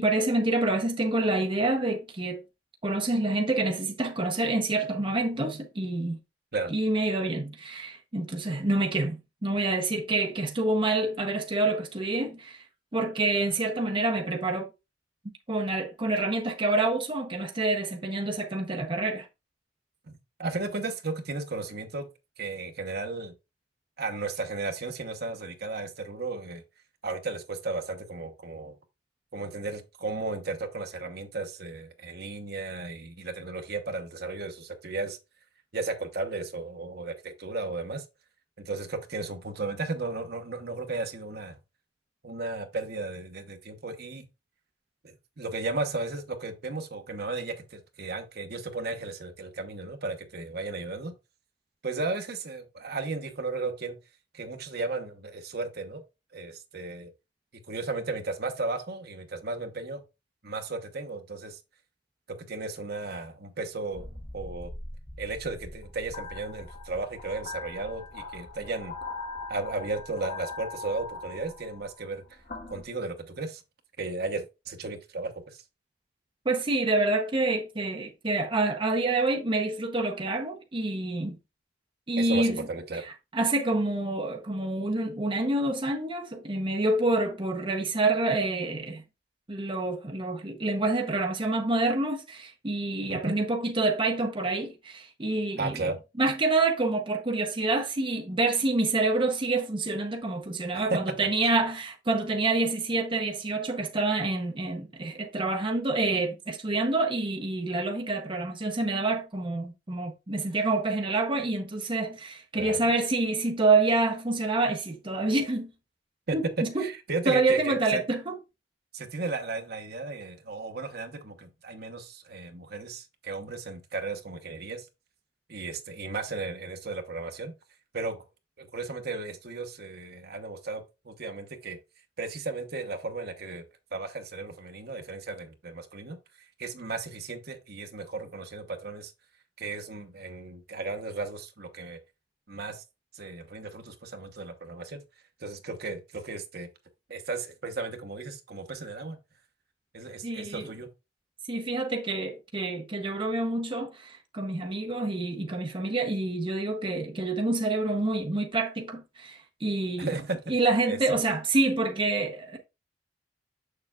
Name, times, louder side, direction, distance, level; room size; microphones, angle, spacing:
voice 1, 0.0-2.4 2.8-6.2 6.7-12.6 12.9-14.7 15.5-19.3 76.4-81.4 82.1-82.6 82.9-83.0 83.3-89.0 89.5-95.7 96.2-115.7 116.3-116.9 117.2-118.4 150.2-150.7 151.5-160.2 160.5-162.6, right 2 dB, 30° right, 0.8 m, -27 dB
voice 2, 20.4-22.1 22.4-23.3 24.0-26.6 27.0-28.7 29.3-35.2 35.7-38.0 38.6-41.6 42.2-44.3 45.0-51.1 51.8-54.0 54.3-56.0 56.3-57.1 57.7-60.0 60.4-61.6 62.5-64.1 64.3-64.7 65.2-68.9 69.5-72.4 72.7-73.6 74.0-75.6 82.2-83.0 93.1-93.4 95.6-96.0 100.9-101.0 112.6-112.8 116.3-116.4 116.8-118.0 118.9-124.9 125.5-127.5 127.9-128.2 128.6-131.8 132.2-133.6 133.9-136.2 136.6-139.1 139.6-142.0 142.5-142.8 143.1-145.0 145.4-146.7 147.1-149.2 149.9-150.9 160.0-160.4 160.9-161.0, right 3 dB, 60° right, 1.1 m, -35 dB
sound 1, 63.9-72.8, left 3 dB, 50° left, 1.6 m, -41 dB
7.1 x 6.7 x 2.3 m
head